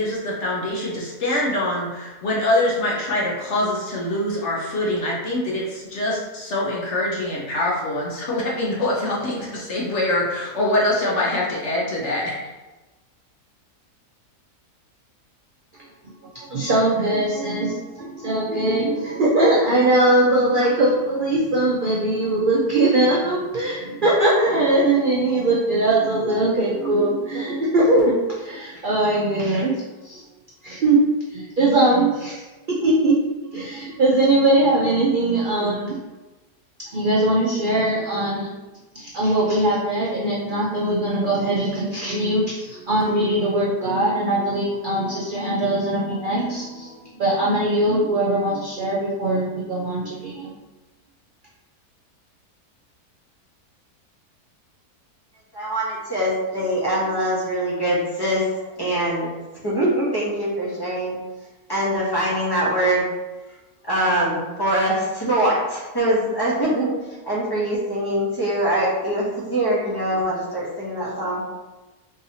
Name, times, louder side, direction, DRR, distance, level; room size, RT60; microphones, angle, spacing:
voice 1, 0.0-12.4, left 1 dB, 60° left, -4 dB, 0.9 m, -24 dB
voice 2, 16.0-30.2 30.6-31.0 31.3-33.2 33.5-36.0 36.8-38.5 38.9-50.5, right 1 dB, 75° right, -5 dB, 0.4 m, -21 dB
voice 3, 55.5-59.3 59.6-61.2 61.7-63.0 63.9-71.4, right 1 dB, 20° left, -7 dB, 0.8 m, -23 dB
3.8 x 2.8 x 2.7 m, 1.1 s
omnidirectional pair, 1.6 m